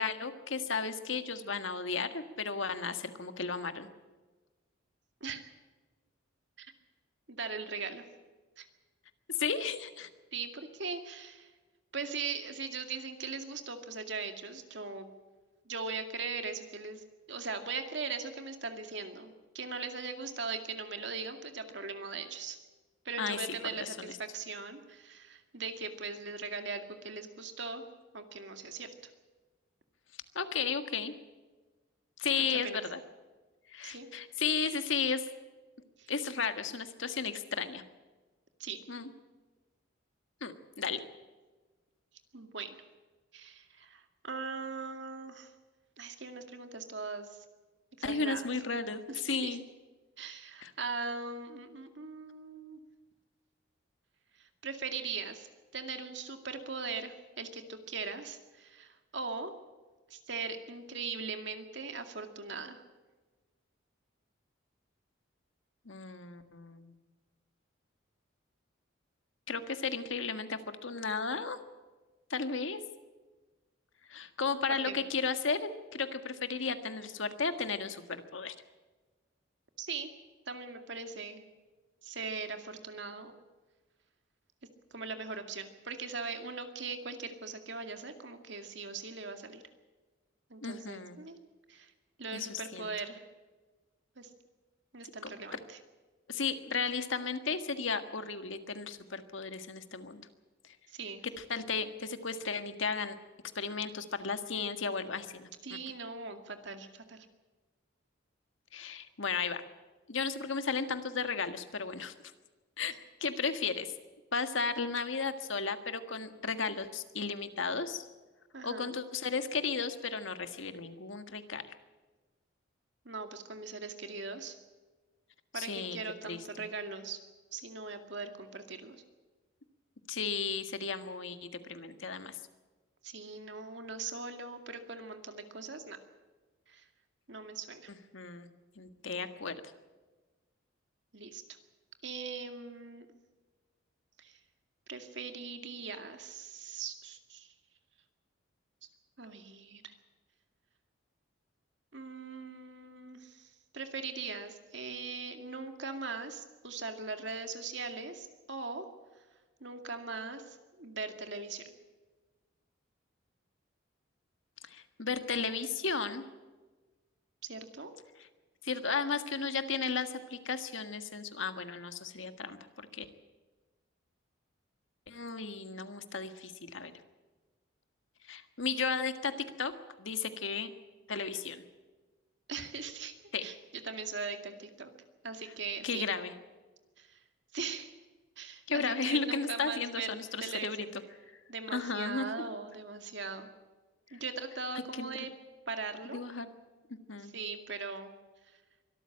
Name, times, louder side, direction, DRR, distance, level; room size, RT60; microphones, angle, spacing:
voice 1, 0.0-3.9 9.3-10.1 23.2-23.4 23.8-24.1 30.3-31.1 32.2-33.0 33.7-35.2 36.1-37.8 38.9-39.1 40.4-41.0 48.0-49.6 50.6-50.7 65.8-66.9 69.5-71.6 72.3-72.8 74.1-78.5 90.6-91.2 92.3-92.9 96.3-100.2 100.6-100.7 101.4-103.1 103.5-105.5 108.7-109.6 110.1-112.1 112.8-113.9 114.3-118.1 118.6-121.6 125.5-126.0 126.3-126.4 130.1-132.4 138.1-138.5 138.8-139.5 164.6-166.2 168.6-173.1 175.1-176.9 178.3-179.7 180.0-180.7 181.1-181.6 183.3-183.5 185.8-186.3 188.7-190.9 191.7-192.3 195.0-195.3 196.1-196.5 197.1-197.3, left 5 dB, 80° left, 9 dB, 1.6 m, -34 dB
voice 2, 7.3-8.0 8.6-8.7 10.3-11.5 11.9-15.1 15.7-22.6 23.0-27.8 28.1-29.1 32.6-32.8 33.8-34.1 36.0-36.1 38.6-38.8 42.3-42.8 43.3-45.5 46.0-47.4 48.1-48.5 49.1-49.6 50.2-52.8 54.3-55.5 55.7-59.5 60.1-62.8 74.7-75.0 79.8-80.1 80.5-81.5 82.0-83.3 84.9-89.6 90.5-91.4 91.7-91.9 92.2-93.2 94.2-94.3 94.9-95.8 100.9-101.2 105.6-107.3 112.9-113.0 118.5-119.0 123.1-124.6 125.5-127.2 127.5-129.0 133.0-136.0 136.7-136.9 137.3-137.9 141.1-141.4 142.0-143.1 144.2-144.4 144.9-147.5 149.2-150.0 151.9-158.9 159.6-161.6 167.4-167.9 182.5-183.1 183.4-183.6 183.8-184.9 185.2-186.1 187.0-187.2 187.5-187.9 188.4-190.9 191.5-193.5 194.1-195.3 195.7-196.2 197.2-198.1, right 4 dB, 65° right, 6 dB, 2.2 m, -40 dB
23.5 x 13.5 x 8.7 m, 1.3 s
head